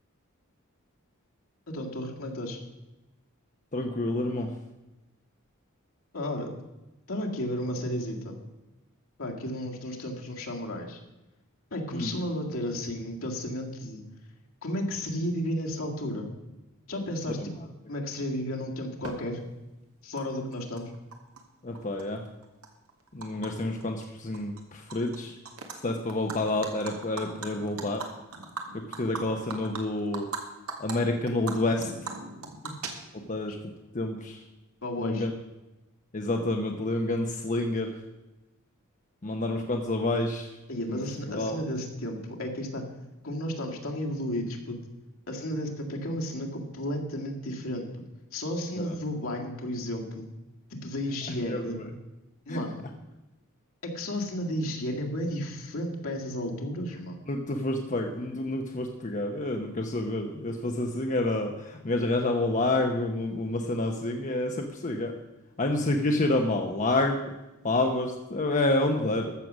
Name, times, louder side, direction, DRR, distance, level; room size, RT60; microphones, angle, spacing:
voice 1, 1.7-2.6 6.1-6.5 7.1-8.3 9.2-11.0 11.7-14.0 14.6-16.3 16.9-17.5 17.9-19.4 20.0-20.9 32.6-32.8 33.5-33.6 34.8-35.3 40.7-42.8 43.2-44.8 45.3-47.8 48.3-50.3 50.7-51.8 52.5-52.8 53.8-57.2, equal, 65° left, 0 dB, 2.1 m, -33 dB
voice 2, 3.7-4.5 11.9-12.1 17.4-17.5 21.6-22.2 23.1-25.3 25.8-28.0 29.0-30.3 30.8-32.1 33.3-33.6 33.9-34.4 35.0-35.3 36.1-38.0 39.2-40.5 40.9-41.0 41.3-41.6 48.8-48.9 51.4-51.9 52.5-52.6 57.3-65.1 65.6-67.3 67.6-69.3, left 2 dB, 35° left, 3 dB, 0.9 m, -28 dB
Animal, 19.0-19.1 20.2-20.3 20.5-21.4 21.7-23.5 23.8-24.0 24.3-25.2 25.4-25.8 26.1-30.4 30.7-30.9 31.3-33.4, right 4 dB, 85° right, 1.8 m, -39 dB
14.0 x 6.9 x 6.2 m, 1.0 s
head